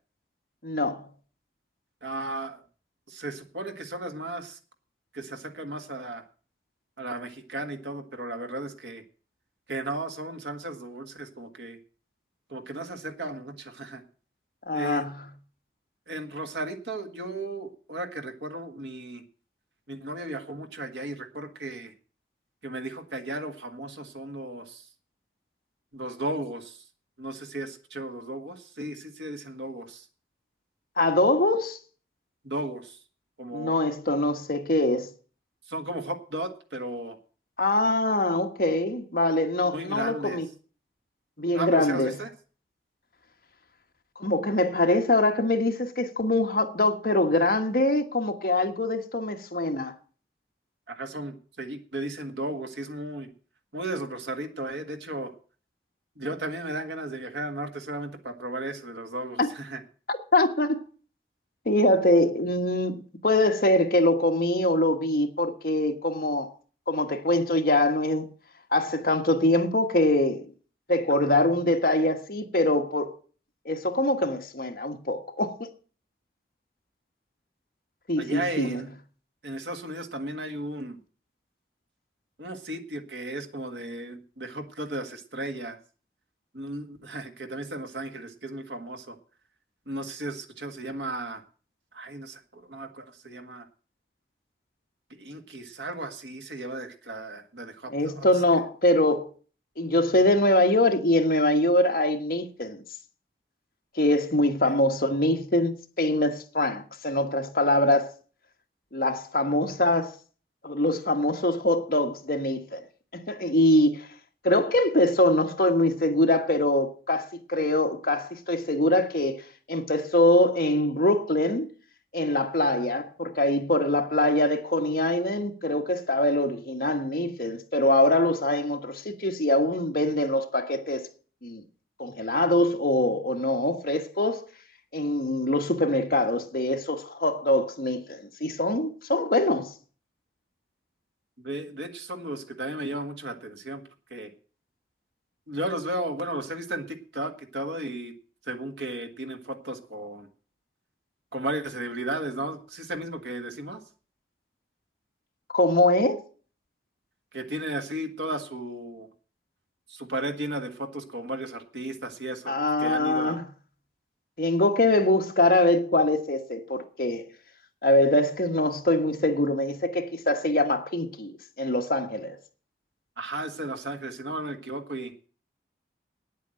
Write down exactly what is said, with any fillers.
No. Ah, se supone que son las más, que se acercan más a, a la mexicana y todo, pero la verdad es que, que no, son salsas dulces, como que, como que no se acercan mucho. Eh, Ah, en Rosarito, yo, ahora que recuerdo, mi, mi novia viajó mucho allá y recuerdo que, que me dijo que allá lo famosos son los, los dogos. No sé si has escuchado los dogos. Sí, sí, sí, dicen dogos. ¿adobos? Dogos, No, como, esto no sé qué es. son como hot dog, pero Ah, ok, vale. No, muy no lo comí. grandes. Bien Ah, pero ¿sí los grandes. viste? Como que me parece, ahora que me dices que es como un hot dog, pero grande, como que algo de esto me suena. Ajá, son, se di- le dicen dogos y es muy, muy de Rosarito, ¿eh? De hecho, yo también me dan ganas de viajar al norte solamente para probar eso de los dogos. Fíjate, mm, puede ser que lo comí o lo vi, porque como, como te cuento, ya no es hace tanto tiempo que recordar un detalle así, pero por eso como que me suena un poco. Sí, sí, Allá sí. en, en Estados Unidos también hay un, un sitio que es como de, de hot dog de las estrellas, mm, que también está en Los Ángeles, que es muy famoso. No sé si has escuchado, se llama, ay, no sé, no me acuerdo, se llama Pinkies, algo así, se llama de, la- de, de hot Esto dogs. no, pero yo soy de Nueva York y en Nueva York hay Nathan's, que es muy Eh, famoso. Nathan's Famous Franks, en otras palabras, las famosas, los famosos hot dogs de Nathan. Y creo que empezó, no estoy muy segura, pero casi creo, casi estoy segura que empezó en Brooklyn, en la playa, porque ahí por la playa de Coney Island creo que estaba el original Nathan's, pero ahora los hay en otros sitios y aún venden los paquetes mm, congelados o, o no, frescos en los supermercados de esos hot dogs Nathan's y son, son buenos. de, de hecho, son los que también me llaman mucho la atención porque yo los veo, bueno, los he visto en TikTok y todo, y según que tienen fotos con, con varias celebridades, ¿no? ¿Sí es el mismo que decimos? ¿Cómo es? Que tiene así toda su, su pared llena de fotos con varios artistas y eso, que han ido. Ah, tengo que buscar a ver cuál es ese, porque la verdad es que no estoy muy seguro. Me dice que quizás se llama Pinkies en Los Ángeles. Ajá, es de Los Ángeles, si no me equivoco, y,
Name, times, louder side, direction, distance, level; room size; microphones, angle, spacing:
voice 1, 0.6-1.0 14.7-15.1 31.0-31.8 33.5-35.1 37.6-40.5 41.4-42.1 44.2-49.9 59.4-59.5 60.1-60.8 61.6-66.5 66.9-68.3 68.7-70.4 70.9-73.1 73.6-75.7 78.1-78.8 97.9-99.3 99.8-102.8 104.0-108.1 108.9-110.1 110.6-112.8 113.1-114.1 114.4-119.4 119.7-121.7 122.1-131.1 131.4-131.6 132.0-134.5 134.9-139.7 155.5-156.2 162.5-163.4 164.4-167.3 167.8-172.4, left 1 dB, 55° left, 1.4 m, -23 dB
voice 2, 2.0-2.6 3.1-4.6 5.1-6.2 7.0-9.0 9.7-11.8 12.5-14.0 14.7-15.0 16.1-19.2 19.9-21.9 22.6-24.9 25.9-26.8 27.2-30.0 32.4-33.0 33.4-33.7 35.7-37.2 39.7-40.4 41.5-42.3 50.9-53.3 53.7-55.3 56.2-59.8 78.2-78.9 79.4-81.0 82.4-85.8 86.5-89.1 89.9-91.4 91.9-93.6 95.1-98.2 104.6-104.8 141.4-143.8 144.1-144.3 145.5-148.1 148.5-150.3 151.3-153.8 157.3-159.1 159.9-162.5 162.8-163.4 173.2-175.1, right 1 dB, 80° right, 1.8 m, -35 dB
9.5 x 8.4 x 8.9 m
head